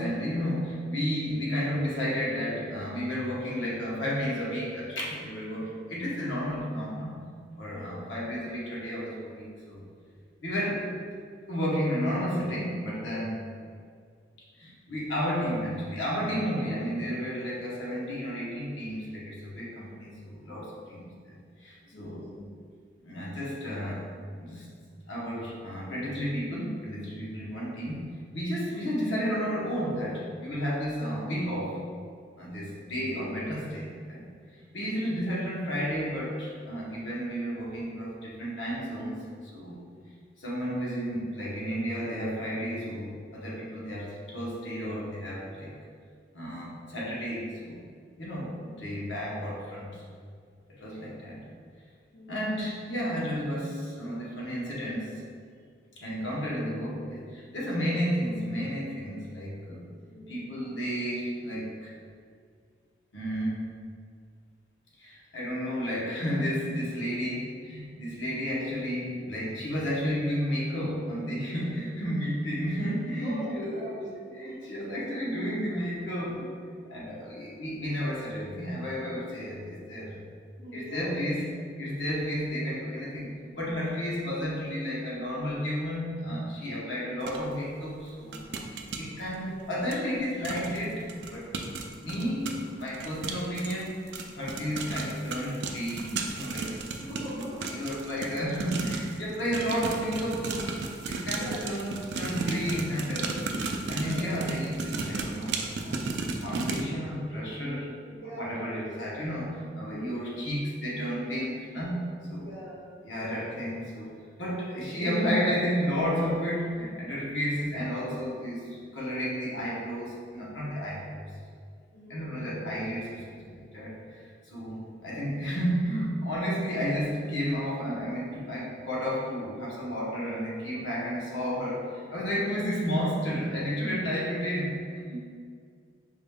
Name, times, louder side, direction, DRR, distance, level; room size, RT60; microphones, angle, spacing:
voice 1, 0.0-7.2 7.6-9.9 10.4-10.9 11.5-13.4 14.6-21.1 21.6-22.3 23.0-24.1 24.4-24.7 25.1-28.0 28.3-31.8 32.4-34.3 34.7-39.2 39.5-39.8 40.4-45.7 46.3-47.8 48.2-50.0 50.7-51.4 52.3-55.1 56.0-59.8 60.3-61.9 63.1-63.6 65.0-74.1 74.4-76.5 76.9-80.2 80.7-81.5 81.8-88.5 89.0-96.8 97.3-97.5 97.7-103.4 103.9-106.0 106.4-107.9 108.4-112.5 113.0-114.1 114.4-121.3 122.1-135.3, equal, 85° left, -5 dB, 1.0 m, -32 dB
voice 2, 7.7-8.1 21.8-22.4 48.7-49.0 52.1-52.6 60.1-60.7 73.2-74.7 80.6-81.5 83.5-84.0 86.8-86.9 97.0-97.7 99.2-99.7 101.3-101.8 104.1-104.4 107.6-109.5 112.4-112.9 113.2-113.4 121.9-122.7, equal, 60° left, -9 dB, 0.8 m, -43 dB
sound 1, 87.3-87.4 88.3-89.0 89.9-90.0 90.4-90.8 91.1-99.2 99.5-106.8, right 3 dB, 65° right, 0.3 m, -34 dB
4.7 x 2.3 x 3.5 m, 2.1 s
head